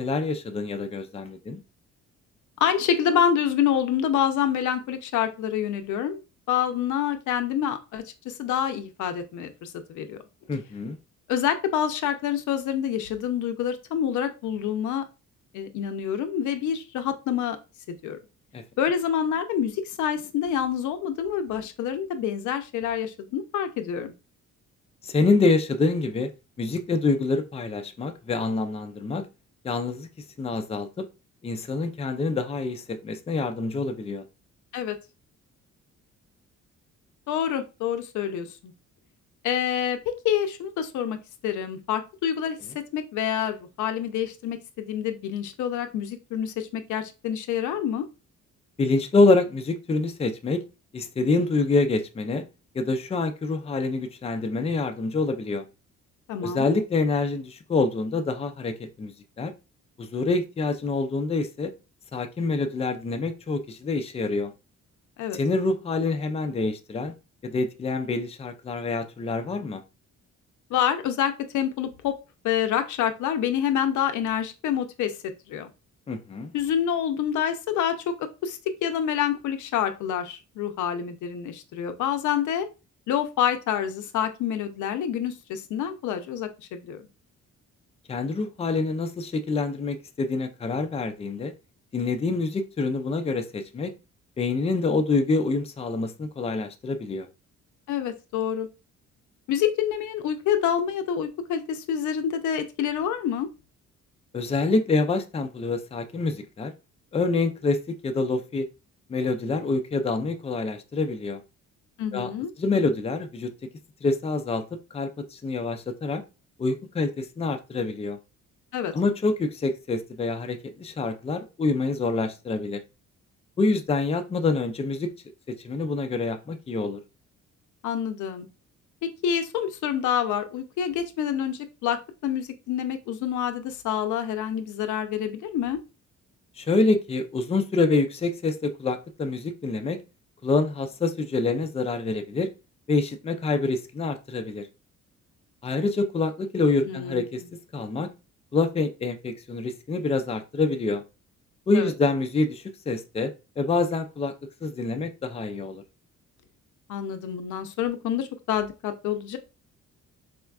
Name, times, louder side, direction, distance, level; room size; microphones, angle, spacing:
voice 1, 0.0-1.6 10.5-11.0 18.5-18.6 25.0-26.3 26.6-29.3 29.6-30.1 30.4-31.1 31.4-34.2 48.8-50.6 50.9-52.4 52.7-55.6 56.4-59.5 60.0-61.7 62.1-64.5 65.3-67.1 67.4-69.8 76.1-76.5 88.1-91.5 91.9-93.9 94.4-97.3 104.3-106.7 107.1-108.6 109.1-111.4 112.1-112.3 112.6-113.5 114.0-116.2 116.6-118.2 118.9-122.8 123.6-125.1 125.5-127.0 136.6-140.0 140.4-142.5 142.9-144.7 145.6-147.4 147.7-148.1 148.5-151.0 151.7-154.3 154.6-155.8, left 3 dB, 20° left, 0.4 m, -26 dB
voice 2, 2.6-6.2 6.5-10.2 11.3-15.1 15.5-17.6 17.9-18.2 18.8-24.1 34.7-35.0 37.3-38.7 39.4-41.2 41.4-48.0 56.3-56.7 65.2-65.4 70.7-72.2 72.4-75.2 75.5-75.7 76.5-82.7 83.1-87.0 97.9-98.7 99.5-103.5 112.0-112.5 118.7-118.9 127.8-128.5 129.2-135.8 146.9-147.2 151.7-151.9 156.9-159.4, left 9 dB, 75° left, 0.5 m, -27 dB
4.2 x 2.2 x 2.3 m
cardioid pair, 90°, 30 cm